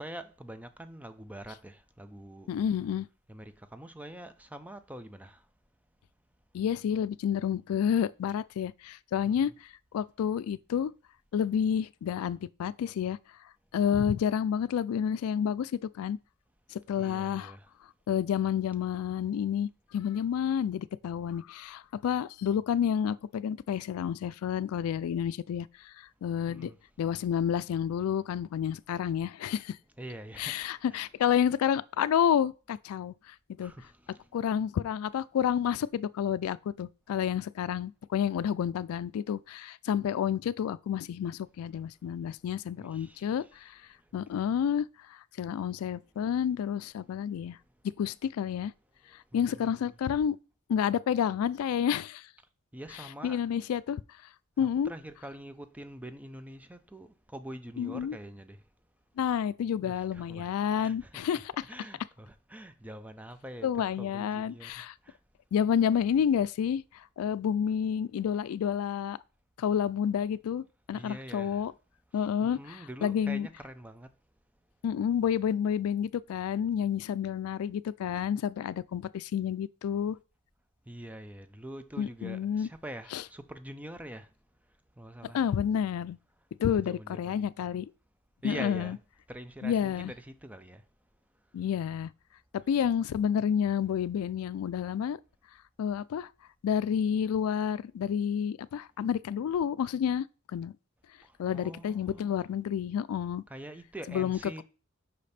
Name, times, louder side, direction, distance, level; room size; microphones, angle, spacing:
voice 1, 0.0-2.5 3.3-5.4 9.2-9.5 17.0-17.7 26.5-26.8 30.0-31.1 33.6-34.3 42.8-43.5 44.1-44.2 47.0-47.4 49.3-49.9 52.7-53.4 54.6-58.6 59.8-60.5 60.8-61.2 61.6-65.2 70.9-71.7 72.1-74.1 80.9-84.3 85.0-85.5 86.7-87.7 88.4-89.0 89.3-90.8 101.2-102.4 103.5-104.6, right 1 dB, 5° right, 0.5 m, -45 dB
voice 2, 2.5-3.1 6.5-10.9 11.3-13.2 13.7-16.2 16.7-17.6 18.1-26.7 27.0-29.8 30.4-33.7 34.3-43.8 44.1-47.6 48.0-48.7 49.3-50.4 50.7-52.3 53.2-54.0 54.6-54.9 57.8-58.2 59.2-61.7 63.6-64.9 65.5-69.2 69.6-71.7 72.1-73.5 74.8-80.2 82.0-82.7 83.1-83.2 85.3-86.2 86.6-87.9 88.4-89.0 89.6-90.1 91.5-92.1 92.7-95.2 95.8-96.3 96.6-100.3 100.5-100.7 101.4-103.4 104.1-104.6, left 8 dB, 90° left, 0.3 m, -30 dB
5.7 x 5.1 x 4.2 m
head